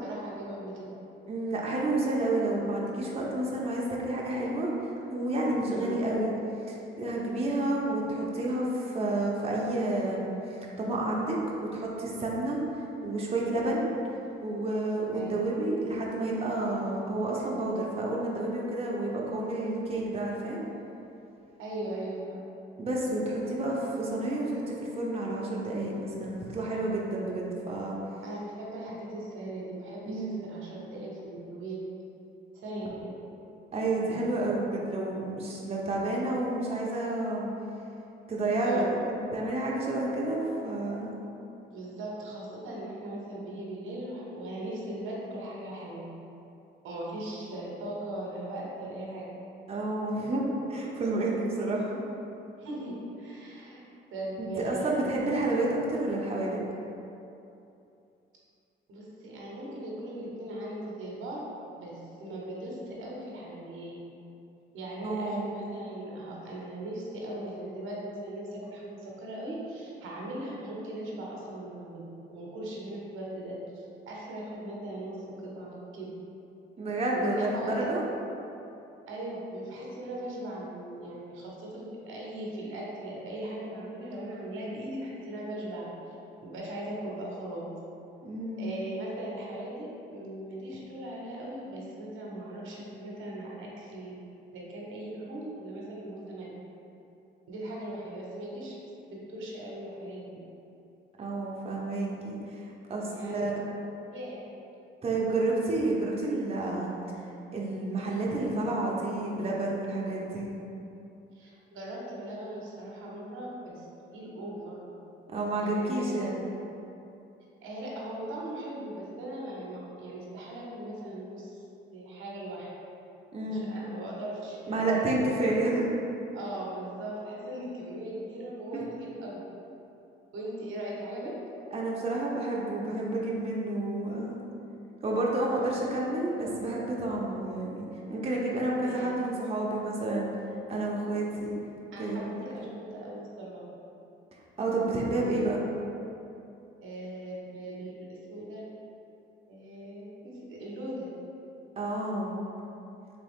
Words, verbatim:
اتفرجت عليهم قبل كده. مم، لا حلو وسهل قوي لو ما عندكيش وقت مثلا وعايزه تاكلي حاجه حلوه، ويعني مش غالي قوي. تجيبيها وتحطيها في في اي طبق عندك، وتحطي السمنه وشويه لبن و- وتدوبي لحد ما يبقى، هو اصلا بودر، فاول ما تدوبي وكده ويبقى قوام الكيك ده، عارفاه. ايوه ايوه فاهم. بس وتحطيه بقى في صينيه وتحطيه في الفرن على عشر دقايق مثلا، بتطلع حلوه جدا بجد. ف انا بحب الحاجات السريعه دي، بحب مم. جدا عشر دقايق في الميكروويف، ثانيه. ايوه دي حلوه قوي بجد، لو مش لو تعبانه ومش عايزه تضيعي الوقت، امم تعملي حاجه شبه كده. ف بالظبط، خاصه ان احنا مثلا بيجي بالليل وح- وانا نفسي دلوقتي اكل حاجه حلوه، ومفيش طاقه ولا وقت ولا اي حاجه. اه فهماني بصراحه. طب انت اصلا آه، بتحبي الحلويات اكتر ولا الحوادق؟ بصي انا ممكن يكونوا الاتنين عندي زي بعض، بس ما بدوست قوي في الحلويات. يعني اه. اخري مثلا اه انا نفسي قوي، يعني دلوقتي مثلا نفسي اكل حاجه مسكره قوي، هعملها ممكن اشبع اصلا وانا باكلها وما اكلش منها في الوقت ده. اخري اكل مثلا نص قطعه كده. بجد والله انما للدرجه؟ ايوه، مش بحس ان انا بشبع من، يعني خاصه في اي في الاكل، اي حاجه بعملها لو انا عاملاها بايدي بحس ان انا بشبع، مبقاش عايزه اكل بقى خلاص. امم. إيه مثلا الحوادق، ماليش طول عليها قوي، بس مثلا ما اعرفش اكل مثلا مع الاكل اذا كان اي لحوم الا مثلا الموزه. دي الحاجة الوحيدة، بس ماليش في الترش قوي والحاجات دي. اه فهماكي. اصل يعني ياه. طيب جربتي جربتي ال- المحلات اللي طالعه دي بلبن والحاجات دي؟ جربت بلبن الصراحة مرة، بس تقيل اوفر. او ما يعني عجبكيش بحس يعني؟ آه لا، هو طعمه حلو، بس انا ما ما- يعني استحالة اكل مثلا نص حاجة لوحدي. مش امم. انا ما بقدرش. معلقتين كفايه. اه بالظبط، حاسة ان الكمية كبيرة وهو تقيل قوي. وانتي ايه رأيك، عجبك؟ انا بصراحه بحبه، بحب اجيب منه. هو برضه اه ما اقدرش اكمل، بس بحب طعمه يعني، ممكن اجيب انا وكذا حد من صحابي مثلا، انا واخواتي انا كده. حبيت الاشطوطة قوي الصراحة. او طب بتحبيها بايه بقى؟ آه ب- بال اسمه ايه ده؟ آه نسيت اللودة. اه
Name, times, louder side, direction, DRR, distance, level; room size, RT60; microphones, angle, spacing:
voice 1, 0.0-0.9 5.6-6.0 15.1-15.4 21.6-22.4 28.2-31.9 32.5-33.1 38.6-39.0 41.7-46.0 46.8-49.3 52.6-53.8 54.1-55.2 58.9-61.5 61.8-64.0 64.7-72.0 72.3-76.1 77.1-77.9 79.1-86.1 86.4-87.7 88.6-94.2 94.5-96.5 97.5-100.4 103.1-103.6 104.1-104.5 111.3-113.9 114.1-114.8 115.6-116.3 117.6-121.6 121.9-122.7 123.5-125.5 126.3-129.4 130.3-131.3 135.6-135.9 138.8-139.2 141.9-142.7 142.9-143.6 146.8-148.6 149.5-151.1, right 1 dB, 85° right, -3 dB, 0.9 m, -39 dB
voice 2, 1.3-4.7 5.1-6.3 6.7-11.4 11.7-13.9 14.4-20.6 22.8-28.0 30.1-30.3 33.7-37.5 38.3-41.2 49.7-50.4 50.7-52.0 54.4-56.6 65.0-65.5 76.8-78.0 88.2-88.8 101.2-102.6 102.9-103.5 105.0-106.9 107.5-110.5 115.3-116.3 123.3-123.7 124.7-125.9 128.7-128.8 131.7-134.4 135.0-140.3 140.7-141.5 142.0-142.4 144.3-145.6 151.8-152.4, right 2 dB, 30° right, -4 dB, 0.7 m, -30 dB
3.6 x 3.4 x 3.6 m, 2.8 s
cardioid pair, 90°, 20 cm